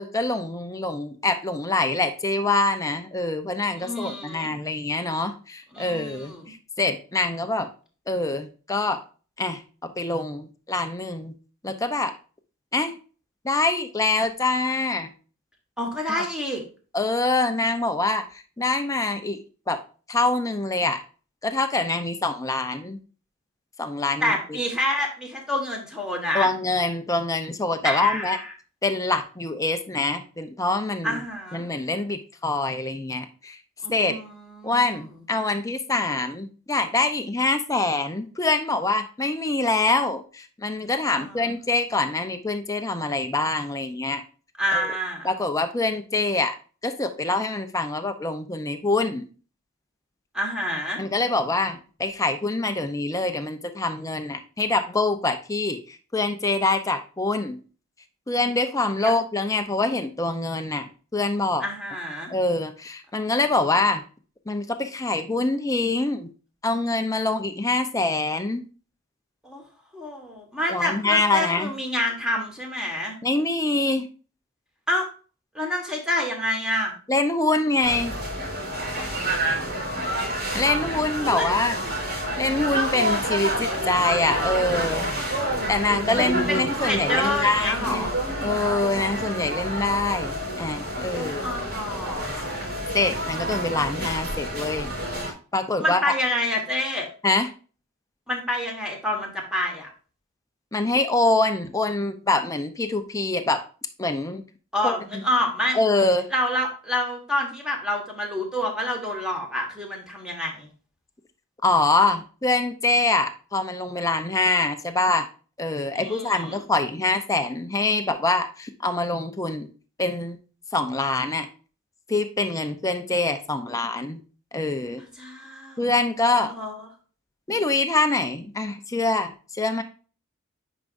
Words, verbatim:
ก็หลง หลง แอบหลงใหลแหละเจ้ว่านะ เออ เพราะนางอืก็โสดมานาน ม ไรเงี้ยเนาะ อเออ ืม เสร็จนางก็แบบ เออ ก็ อะ เอาไปลง ล้านหนึ่ง แล้วก็แบบ อะ ได้อีกแล้วจ้ะ อ๋อ ก็ไดอ้าว อีก เออ นางบอกว่าได้มาอีกแบบเท่าหนึ่งเลยอะ ก็เท่ากับนางมี สองล้าน สองล้าน แต่นิด ๆ มีแค่ มีแค่ตัวเงินโชว์นตัวะ เงิน ตัวเงินโชว์ แตอ่ว่าอันเนี้ยา เป็นหลัก ยูเอส นะ เป็น เพราะว่ามัน อะฮมันเหะ มือนเล่นบิตคอยน์ อะไรเงี้ย อืเสร็จ อ้วน ม อา วันที่ สาม อยากได้อีก ห้าแสน เพื่อนบอกว่าไม่มีแล้ว มันก็ถาอมเพื่อนเจ้า ก่อนหน้านี้เพื่อนเจ้ทำอะไรบ้าง อะไรเงี้ย อเออ ปรา ากฏว่าเพื่อนเจ้อะ ก็เสือกไปเล่าให้มันฟังว่าแบบลงทุนในหุ้น อะฮมันะ ก็เลยบอกว่า "ไปขายหุ้นมาเดี๋ยวนี้เลย เดี๋ยวมันจะทำเงินน่ะให้ดับเบิลกว่าที่เพื่อนเจ้ได้จากหุ้น" เพื่อนด้วยความโลภแล้วไง เพราะว่าเห็นตัวเงินน่ะ เพื่อนบอก อะฮะ เออ มันก็เลยบอกว่า "มันก็ไปขายหุ้นทิ้ง เอาเงินมาลงอีก ห้าแสน" โอ้โฮ ไม่ แลต้่เพหื้่อา นเแจล้้วนคือะ มีงานทำใช่ไหม? ไม่มี อ้าว แล้วนางใช้จ่ายยังไงอะ? เล่นหุ้นไง เล่นหุ้นแบบว่า เล่นหุ้นเป็นชีวิตจิตใจอะ เออ แต่นางก็เปเ็น ล่น เป็นเล่นส่วนใหญ่เล่น trader ไดอย่าง้ เงี้ยเหรอ? เออ นางส่วนใหญ่เล่นได้ อา เออ อ๋อ เสร็จ นางก็โดนไป ล้านห้า เสร็จเว้ย ปรากฏวมันไป่า ยังไงอะเจ้? ฮะ? มันไปยังไง ไอ้ตอนมันจะไปอะ? มันให้โอน โอนแบบเหมือน P2P อะ แบบ เหมือนอ๋อ คน นึกออก ไม่ เออ แล้ว แล้ว แล้วตอนที่แบบเราจะมารู้ตัวว่าเราโดนหลอกอะ คือมันทำยังไง? อ๋อ เพื่อนเจ้อะ พอมันลงไป ล้านห้า ใช่เปล่า เออ ไออ้ืผู้ชายมันก็ขม ออีก ห้าแสน ให้แบบว่าเอามาลงทุนเป็น สองล้าน น่ะ ที่เป็นเงินเพื่อนเจ้อะ สองล้าน เออ พระเจ้า เพื่อนก็ อะฮะ ไม่รู้อีท่าไหน อะ เชื่อ เชื่อ ม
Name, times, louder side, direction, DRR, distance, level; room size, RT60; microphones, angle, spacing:
voice 1, 0.0-7.7 8.1-9.0 9.4-11.3 11.6-12.1 12.7-12.9 13.4-15.1 16.2-16.3 16.9-18.3 18.6-19.4 19.7-19.8 20.1-21.0 21.4-23.0 23.8-24.3 26.3-28.4 28.8-31.2 31.5-33.6 33.9-34.2 34.6-44.2 44.7-44.9 45.2-46.6 46.8-49.3 51.0-57.6 58.3-61.6 62.3-64.0 64.5-66.3 66.6-68.6 70.7-71.7 73.2-74.1 77.1-78.1 80.5-81.8 82.3-85.1 85.7-91.5 92.9-94.9 95.2-96.0 97.2-97.5 100.7-103.6 104.0-104.4 104.8-105.2 105.7-106.3 111.6-115.3 115.6-119.7 120.0-120.4 120.7-121.5 122.1-124.2 124.5-125.0 125.8-126.5 127.5-129.8, left 2 dB, 15° left, 7 dB, 0.6 m, -25 dB
voice 2, 3.8-4.5 5.7-6.5 15.8-16.6 24.2-26.5 27.8-28.5 31.0-31.6 33.8-35.0 41.1-41.6 44.6-45.3 50.3-51.0 59.0-59.1 61.6-62.3 69.4-69.6 69.9-73.2 74.9-75.1 75.5-76.9 79.6-80.2 80.9-81.5 86.2-88.1 91.1-92.9 95.8-97.1 98.3-99.9 104.7-105.8 106.3-110.7 115.9-116.6 125.2-125.9 126.3-126.8, left 1 dB, 5° right, 0 dB, 1.5 m, -28 dB
sound 1, 77.8-95.3, right 1 dB, 50° right, 3.9 m, -28 dB
9.3 x 5.1 x 2.6 m, 0.37 s
head